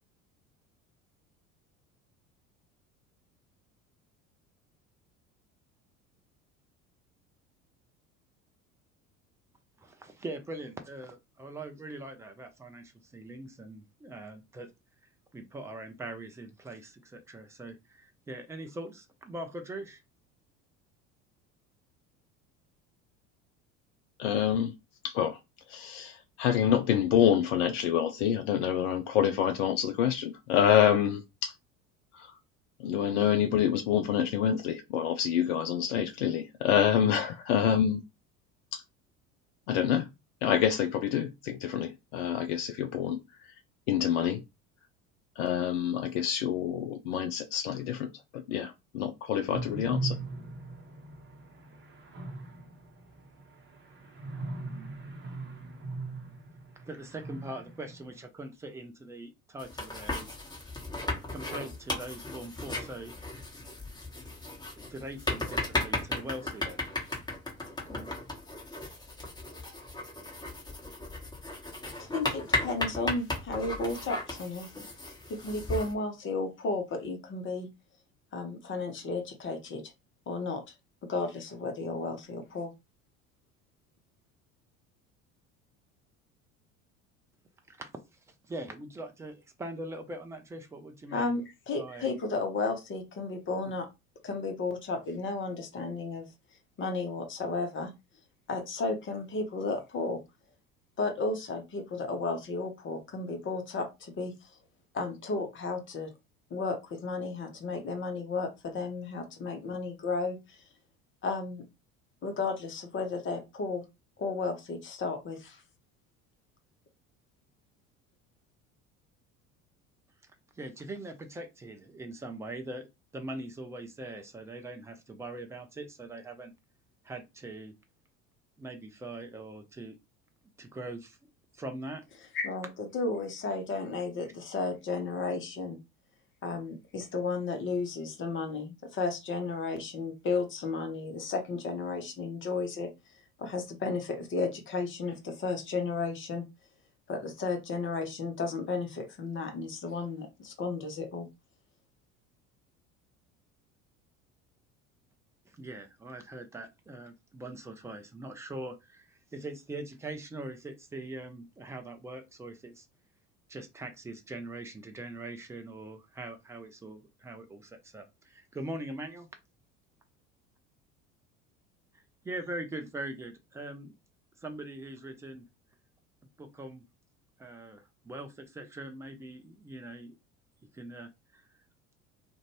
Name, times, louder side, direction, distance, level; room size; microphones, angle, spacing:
voice 1, 9.8-14.7 15.3-20.0 56.9-60.3 61.1-63.1 64.9-66.8 87.7-87.9 88.4-91.4 91.8-92.1 120.6-126.5 127.0-127.7 128.6-129.9 130.6-132.1 155.5-162.9 163.5-169.3 172.3-173.9 174.4-175.5 176.4-176.8 177.4-180.2 180.7-181.4, right 1 dB, 5° right, 0.3 m, -42 dB
voice 2, 24.2-24.7 25.0-25.4 25.7-31.5 32.1-32.3 32.8-38.0 38.7-38.8 39.7-40.1 40.4-43.2 43.4-43.5 43.9-44.4 45.4-50.2, left 9 dB, 60° left, 0.5 m, -27 dB
sound 1, 49.5-58.2, right 3 dB, 25° right, 0.8 m, -40 dB
sound 2, 59.6-75.9, left 2 dB, 10° left, 1.2 m, -36 dB
voice 3, 72.0-74.7 75.3-77.7 78.3-79.9 80.3-80.7 81.1-82.7 91.1-93.9 94.2-96.3 96.8-97.9 98.5-100.2 101.0-104.5 104.9-106.1 106.5-110.6 111.2-111.6 112.2-113.8 114.2-115.6 132.3-135.8 136.4-142.9 143.4-146.4 147.1-151.3, left 3 dB, 30° left, 0.8 m, -33 dB
2.5 x 2.2 x 3.0 m
figure-of-eight pair, 65°, 42 cm